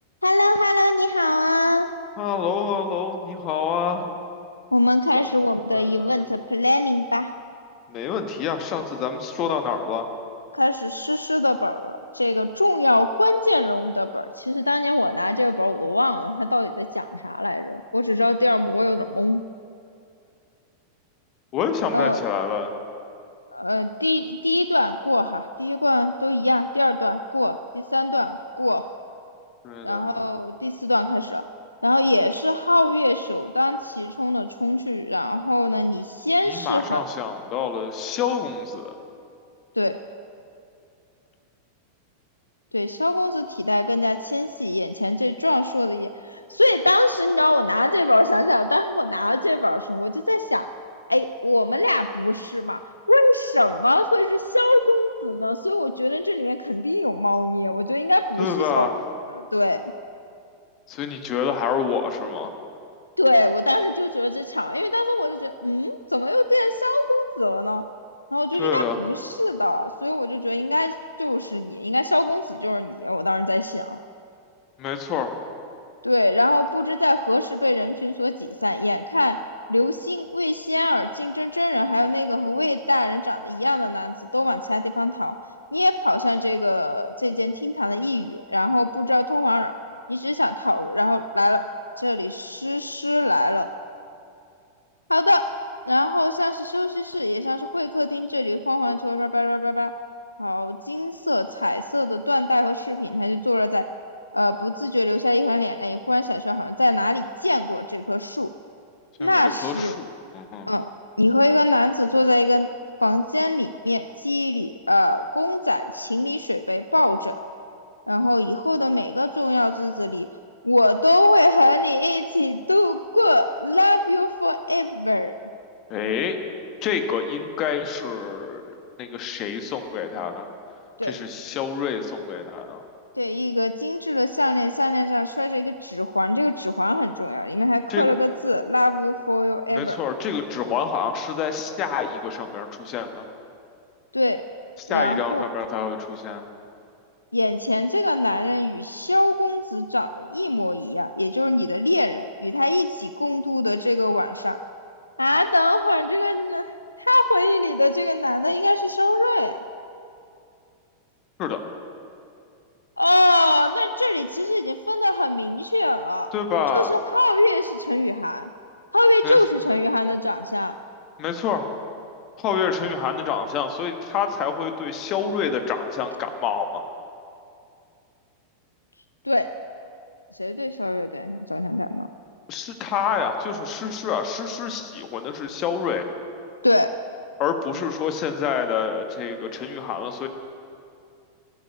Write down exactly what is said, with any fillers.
h e l l o h e l l o 你好啊！h e l l o h e l l o 你好啊，我们开始我们的一问的 planning 吧。没问题啊。上次咱们说到哪儿了？开始诗诗的本儿，这个重要关键人物的本儿。其实当年我拿这个本儿，我忘了它到底在讲啥来着，我只知道第二回有很多。我也想不太起来了。呃，第一第一段过，第一段都一样，第二段过，第三段过，对的。然后第四段开始，然后也是皓月首当其冲的冲去，然后呢，你先你马上想到了萧公子。对。对，萧公子体态更加纤细，眼前这壮硕的，所以当时呢，我拿这本儿，想想当时我拿了这本儿时，我就在想，哎，我们俩不是嘛，为什么会是萧公子呢？所以我觉得这里面肯定有猫腻，我觉得应该不是。对吧？对。所以你觉得还是我是吗？对，当时就觉得是抢，因为当时我就觉得，嗯，怎么又变萧公子了呢？然后就觉得不是的，所以我就觉得应该就是你，应该萧公子就是你。我当时在想。没错。对，然后不知在何时被人君所挤散，眼看刘星、魏仙儿、金针真人还有那个和魏大人长得一样的男子都往其他地方跑，你也跑向这个这间厅堂的一隅，然后不知道通往哪儿，一直想跑，然后来了，这里诗诗来了。好的，然后像收集室也像是会客厅，这里晃晃悠悠叭叭叭叭，好，金色彩色的缎带和饰品，他就坐落在呃不自觉流下一行眼泪，一关闪身好，在哪里见过这棵树？见过这棵树。嗯嗯。你和一个男子坐在一个房间里面，记忆里呃公仔、情侣水杯抱着，然后以后的每个重要日子里，我都会和你一起度过 ，Love you forever。哎，这个应该是那个谁送给他的？这是萧睿送给他的。对，一个精致的项链，项链上拴着一个指环，这个指环很重要，因为它刻了字 Love you forever。没错，这个指环好像是在下一个上面出现的。对。下一张上面才会出现。眼前这个男人与萧公子长一模一样，也就是你的恋人，与他一起共度的这个晚上。啊，等会儿这个他回忆里的这个男的应该是萧睿。是的。哦，那这里其实已经分得很明确了。对吧？皓月是陈雨涵，皓月就是陈雨涵的长相。没错，皓月是陈雨涵的长相，所以他才会对萧睿的长相感冒嘛。对，谁对萧睿的长相感冒？是他呀，就是诗诗啊，诗诗喜欢的是萧睿。对。而不是说现在的这个陈雨涵了，所以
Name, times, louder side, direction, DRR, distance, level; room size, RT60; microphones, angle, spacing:
voice 1, 0.2-1.9 4.7-7.3 10.5-19.5 21.9-22.2 23.5-28.9 29.8-31.4 31.8-37.0 39.8-40.0 42.7-50.7 51.1-52.8 53.1-58.9 59.4-59.8 63.2-67.8 68.3-74.0 76.0-79.4 79.7-85.3 85.7-89.7 90.1-91.6 92.0-93.7 95.1-95.5 95.9-99.9 100.4-103.9 104.3-108.5 109.2-110.0 110.7-110.9 111.2-112.7 113.0-117.4 118.1-120.3 120.6-125.4 131.0-131.2 133.2-140.0 144.1-144.4 144.9-145.5 147.3-154.6 155.2-156.7 157.0-159.6 163.0-166.3 166.7-168.5 168.9-170.8 179.2-179.5 180.4-182.1 186.6-186.9, left 2 dB, 85° left, 12 dB, 0.3 m, -22 dB
voice 2, 2.2-4.1 5.1-5.3 5.7-6.3 7.9-10.1 21.5-22.7 29.6-30.1 36.5-38.9 58.4-58.9 60.9-62.5 68.6-69.0 74.8-75.3 109.2-110.1 110.3-110.7 125.9-126.4 126.8-128.6 129.0-130.5 131.0-132.8 137.9-138.1 139.7-143.2 144.8-146.4 161.4-161.6 166.3-166.9 169.2-169.4 171.2-171.7 172.4-176.8 182.5-186.1 187.4-190.3, left 7 dB, 35° left, 7 dB, 1.4 m, -27 dB
13.0 x 12.0 x 8.2 m, 2.5 s
figure-of-eight pair, 90°, 0 cm